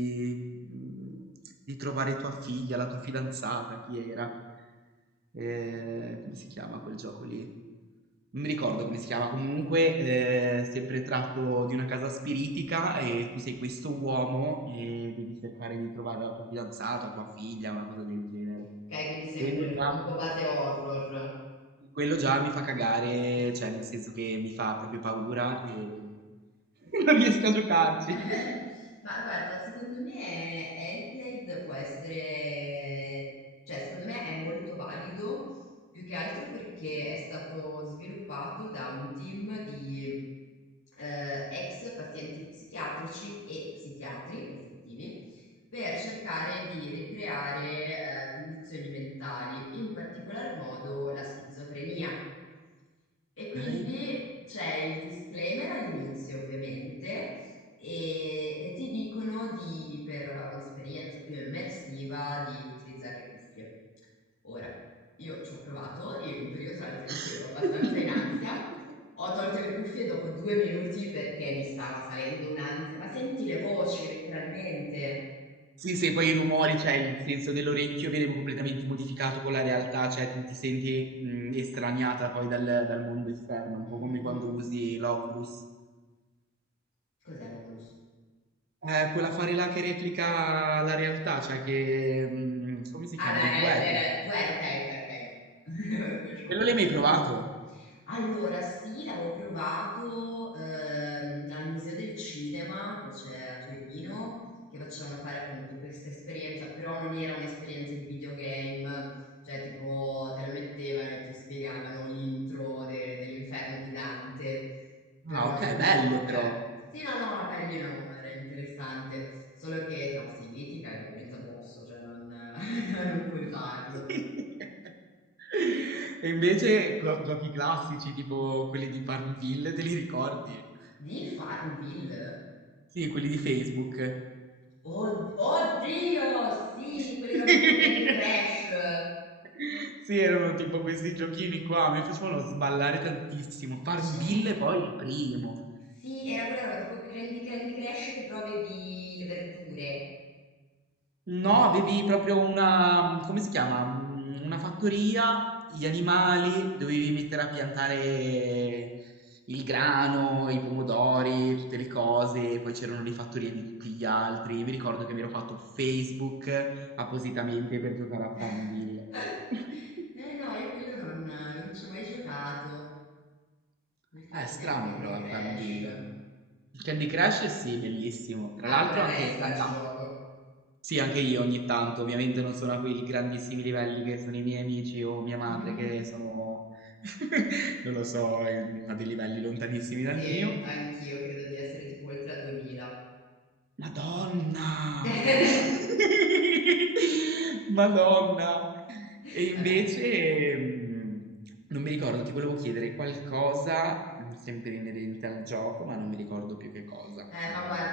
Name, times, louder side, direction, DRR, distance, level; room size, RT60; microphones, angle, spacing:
voice 1, 0.0-1.3 1.7-4.3 5.3-7.5 8.3-18.7 19.4-19.9 22.0-26.2 26.8-28.5 53.6-53.9 67.0-68.2 75.8-85.5 88.8-94.0 96.5-97.5 115.2-116.6 123.5-123.6 124.1-124.9 125.4-130.6 132.9-134.1 136.9-138.2 139.5-145.6 151.3-155.4 155.7-158.9 159.5-166.7 167.0-169.0 169.5-169.6 170.0-170.1 174.3-175.9 176.7-179.8 180.8-190.5 193.8-195.1 195.4-195.6 195.9-201.2 201.7-207.9, right 2 dB, 50° right, 6 dB, 0.7 m, -29 dB
voice 2, 18.9-21.3 23.4-23.5 28.1-28.6 29.0-33.3 33.7-35.4 35.9-40.1 41.0-42.4 42.7-44.6 44.9-45.1 45.7-52.1 53.4-54.2 54.5-57.2 57.8-63.2 63.6-63.7 64.4-64.7 65.2-68.6 69.2-75.1 83.9-84.4 87.2-87.8 93.2-95.3 95.7-96.9 97.8-104.3 104.7-109.0 109.4-114.6 115.3-116.0 116.3-116.4 116.9-119.2 119.6-124.0 131.0-132.3 134.8-137.5 137.8-139.0 144.0-144.6 146.0-150.0 151.4-151.8 168.4-168.7 169.1-169.8 170.1-172.8 174.1-176.0 178.6-180.1 185.4-185.9 190.1-192.9 195.0-195.6 199.2-199.7 207.3-207.9, left 1 dB, 80° left, -10 dB, 2.2 m, -35 dB
12.5 x 7.5 x 2.8 m, 1.3 s
head